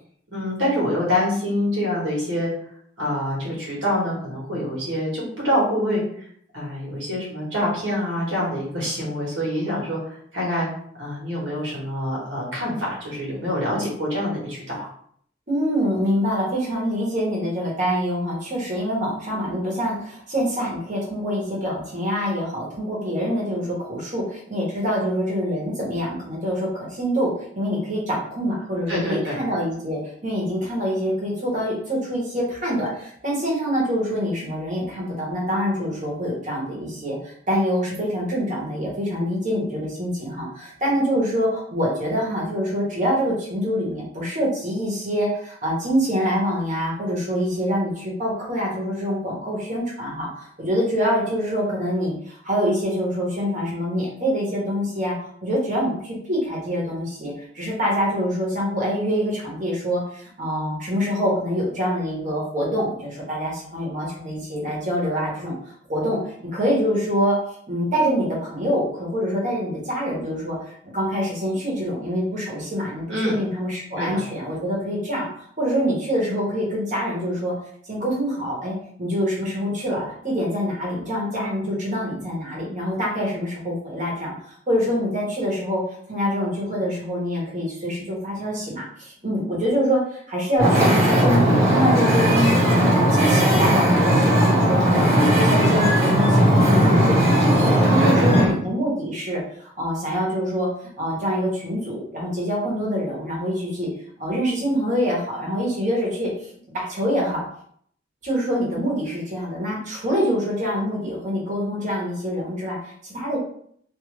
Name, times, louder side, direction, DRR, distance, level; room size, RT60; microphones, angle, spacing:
voice 1, 0.3-2.5 3.0-6.3 6.5-10.7 11.0-14.9 28.9-29.4 73.1-73.4 74.0-74.2 98.0-98.5, left 1 dB, 85° right, -5 dB, 1.2 m, -26 dB
voice 2, 15.5-55.1 55.4-65.6 65.9-67.4 67.7-75.3 75.6-77.5 77.9-85.8 86.1-92.6 92.9-99.4 99.8-100.7 101.0-103.9 104.2-106.5 106.7-107.4 108.2-113.4, equal, 45° right, -4 dB, 1.1 m, -25 dB
Wind / Ocean, 90.6-98.5, equal, 15° right, 1.2 m, -17 dB
2.6 x 2.5 x 3.1 m, 0.64 s
head